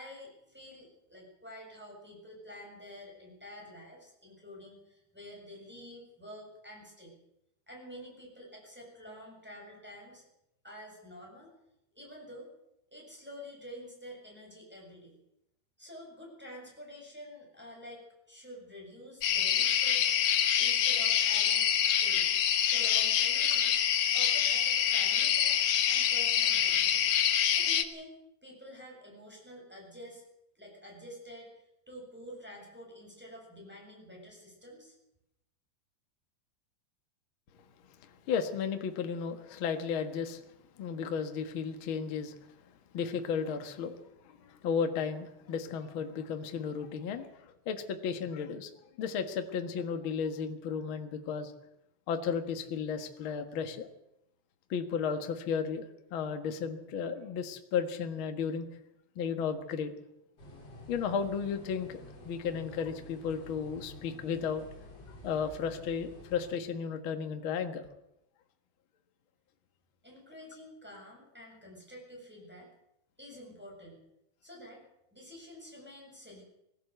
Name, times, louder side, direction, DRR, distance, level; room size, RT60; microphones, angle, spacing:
voice 1, 0.0-7.1 7.7-10.3 10.6-11.5 11.9-12.5 12.9-15.1 15.8-18.0 18.3-20.1 20.6-21.7 22.0-22.3 22.6-23.8 24.1-27.1 27.5-30.2 30.6-34.9 70.0-72.7 73.2-74.0 74.4-74.8 75.1-76.4, equal, ahead, -2 dB, 7.5 m, -49 dB
sound 1, 19.2-27.8, left 9 dB, 85° left, 1.5 m, -26 dB
voice 2, 38.3-40.4 40.8-42.3 42.9-44.0 44.3-47.3 47.6-48.7 49.0-51.5 52.1-53.9 54.7-58.7 59.1-59.9 60.9-64.6 65.2-67.8, left 6 dB, 65° left, 6 dB, 1.2 m, -34 dB
sound 2, 60.4-66.5, left 1 dB, 35° left, 5.9 m, -50 dB
20.5 x 16.5 x 8.0 m, 0.85 s
omnidirectional pair, 4.9 m